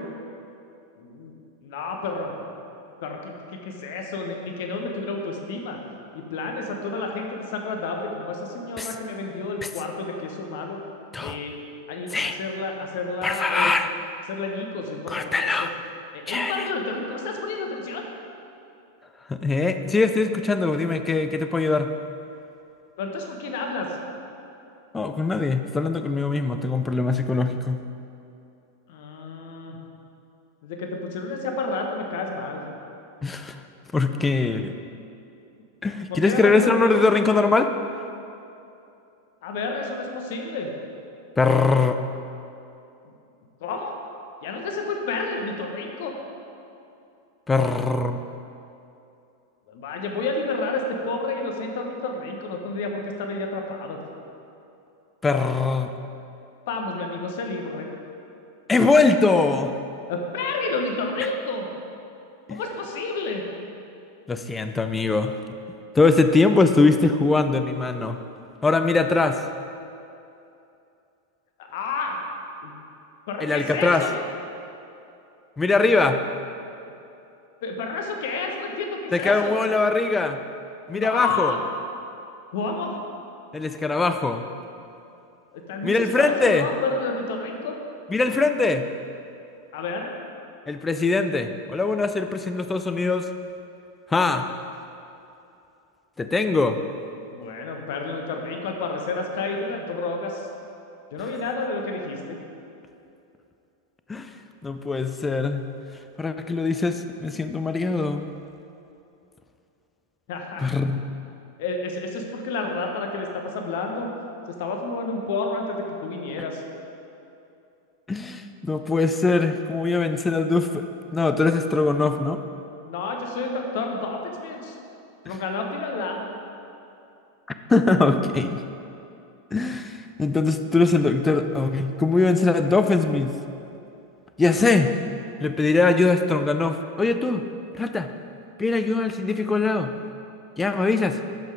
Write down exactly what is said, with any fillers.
Não, pero claro que, que, que es eso, ni, ni que no me tuviera autoestima. Mi plan es a toda la gente desagradable, como esa señora que me vendió el cuarto de queso malo, eh, ahí hacerla, hacerla, eh, hacerla añicos. Y bueno, eh, ¿un cuarto de terror? ¿Estás poniendo atención? ¿Eh? Sí, estoy escuchando. Dime, ¿qué, qué te puedo ayudar? ¿Pero entonces con quién hablas? No, con nadie. Estoy hablando conmigo mismo. Tengo un problema psicológico. Desde que te pusieron ese aparato me caes mal. ¿Por qué? ¿Quieres que regrese a un ornitorrinco normal? A ver, eso no es posible. Perr. ¿Cómo? Ya no te se fue el perro, ornitorrinco. Perr. Vaya, voy a liberar a este pobre inocente ornitorrinco. No tendría por qué estar ahí atrapado. Perr. Vamos, mi amigo, se libre. ¡He vuelto! ¡Perry, el ornitorrinco! ¿Cómo es posible? Lo siento, amigo. Todo ese tiempo estuviste jugando en mi mano. Ahora mira atrás. ¡Ah! El Alcatraz. Es mira arriba. ¿Pero eso qué es? No entiendo qué Te cae un huevo en la barriga. Mira abajo. ¿Cómo? El escarabajo. Mira el frente. Mira el frente. A ver. El presidente. Hola, buenas, el presidente de Estados Unidos. ¡Ja! Te tengo. Bueno, perro ornitorrinco, al parecer has caído en tus drogas. Yo no vi nada de lo que dijiste. No puede ser. Ahora que lo dices, me siento mareado. Eso es porque la rata a la que le estabas hablando se estaba fumando un porro antes de que tú vinieras. No puede ser. ¿Cómo voy a vencer a Duff? No, tú eres Strogonoff, ¿no? No, yo soy el doctor Doppelsmith. Stroganoff y la la. Ok. Entonces tú eres el doctor... Ok. ¿Cómo voy a vencer a Doppelsmith? Ya sé. Le pediré ayuda a Stroganoff. Oye tú, rata. Pide ayuda al científico al lado. Ya, me avisas.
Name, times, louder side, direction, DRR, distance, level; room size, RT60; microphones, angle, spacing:
voice 1, 1.0-1.3 1.6-2.3 3.0-3.3 3.6-5.8 6.1-10.8 11.2-11.5 11.9-13.8 14.3-15.7 16.1-18.0 23.0-23.9 28.9-29.8 30.6-32.6 35.6-35.7 36.1-37.0 39.4-40.7 43.0-43.1 43.6-43.9 44.4-46.1 49.7-54.0 56.7-57.9 60.1-61.7 62.5-63.4 71.7-72.2 72.6-72.7 73.3-74.1 77.6-79.5 80.9-81.6 82.5-82.9 85.5-87.7 89.7-90.1 97.3-100.5 101.1-102.4 110.3-110.7 111.6-114.1 114.6-116.6 122.8-124.7 125.2-126.2, left 3 dB, 50° left, 2 dB, 1.3 m, -30 dB
voice 2, 13.2-13.9 15.1-15.7 16.3-16.7 19.3-21.9 24.9-27.8 33.2-33.6 33.9-34.7 35.8-37.7 41.4-42.0 47.5-48.2 55.2-55.9 58.7-59.7 62.5-62.6 64.3-65.3 65.9-68.2 68.6-69.4 73.4-74.0 75.6-76.2 79.1-80.4 80.9-81.5 83.5-84.4 85.8-86.7 88.1-88.8 90.7-93.2 94.1-94.5 96.2-96.8 104.1-104.3 104.6-105.7 106.2-108.3 110.6-111.0 118.1-120.8 121.1-122.4 127.7-128.6 129.5-133.3 134.4-134.9 135.4-137.4 137.7-138.1 138.6-139.9 140.6-141.2, left 3 dB, 10° left, 8 dB, 0.5 m, -22 dB
10.5 x 7.5 x 4.9 m, 2.7 s
figure-of-eight pair, 90°, 0 cm